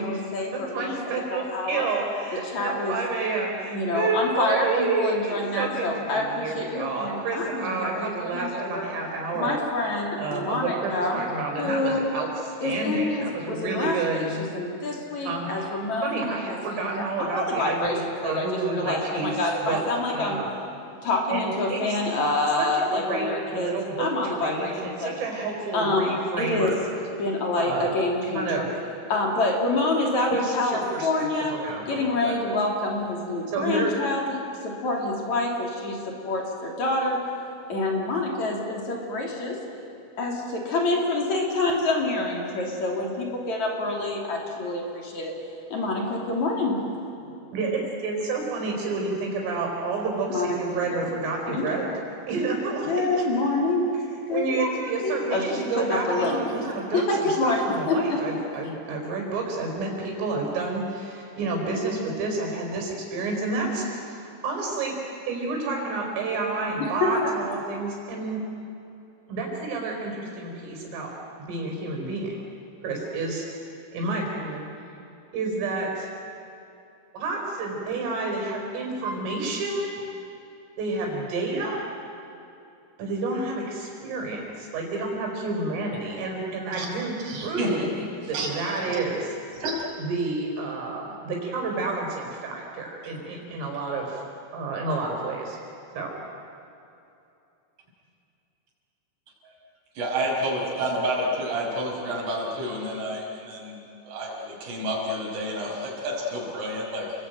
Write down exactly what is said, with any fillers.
say for one single hour, the chat was, you know, on fire, people enjoying that. So I appreciate you opening up your room and welcoming over my friend um, over Christmas Monica, around, and that was who outstanding. is That was was really good. imagination. And this week, Um, as Funny, Ramon I had has forgotten handed all out all about the the awards vibrations that for I just who realized, like oh my god, he's if I sound like I'm welcoming. talking And into a it's fan, such uh, a like when we were great kids, little I'm book on the to read, and vibrations. it's such Like, a helpful um, it reframer has been a light, a uh, game kind of changer. Um, but Ramon is out in puts your perspective California around getting ready to things. welcome his new So here's grandchild, to support his wife as she supports their daughter. And Monica has been so gracious as to come in from the same time zone here in Chris. So when people get up early, I truly appreciate it. And Monica, good morning. Yeah, it's it's so funny too when you think about all the books that you've read or forgotten you've read. You know, Good morning. when you get to be a certain Oh, age, she's you go building up back her and you love. think, I've done some Good stuff in my life. morning. I've, I've, I've read books, I've met people, I've done, you know, business with this, I've had this experience. And that's honestly, you were talking about A I and bots and all the things. And that's the other interesting piece about being a human being, Chris, is, in my opinion, is that bots and A I, they have information, they have data, but they don't have experience. Like they don't have humanity. And and I really truly think that that is the uh, the counterbalancing factor in, in, in a lot of uh, in a lot of ways. So Yeah, I had totally forgotten about it too. I had totally forgotten about it too, and then I and then I it came up the other day, and I was like, "That's so brilliant!" Like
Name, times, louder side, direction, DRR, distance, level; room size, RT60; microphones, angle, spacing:
voice 1, 0.0-1.9 2.5-3.0 3.7-8.9 9.3-11.2 11.6-12.1 12.6-20.4 21.0-25.1 25.7-26.8 27.2-28.7 29.1-31.6 31.9-36.0 36.2-37.2 37.7-39.6 40.2-45.3 45.7-46.8 50.3-51.1 51.5-51.8 52.9-53.9 54.3-56.5 56.9-58.4 66.8-67.5, left 2 dB, 40° left, 0 dB, 4.0 m, -27 dB
voice 2, 0.5-9.6 10.2-14.5 15.3-15.7 16.0-18.0 18.2-19.8 20.1-20.5 21.3-22.0 22.6-26.8 27.6-27.9 28.2-28.7 30.3-32.4 33.5-33.9 47.5-52.0 52.3-53.1 54.3-65.0 65.3-68.4 69.3-71.1 71.5-72.4 72.8-73.6 73.9-74.7 75.3-76.1 77.1-80.0 80.8-81.9 83.0-89.5 90.0-94.2 94.5-95.6 96.0-96.2, right 3 dB, 85° right, 0 dB, 7.1 m, -30 dB
voice 3, 87.3-87.9 88.3-88.5 89.6-89.9 93.0-93.1 100.0-103.8 104.1-107.1, equal, 60° right, -2 dB, 7.6 m, -29 dB
28.5 x 21.5 x 9.2 m, 2.7 s
omnidirectional pair, 5.7 m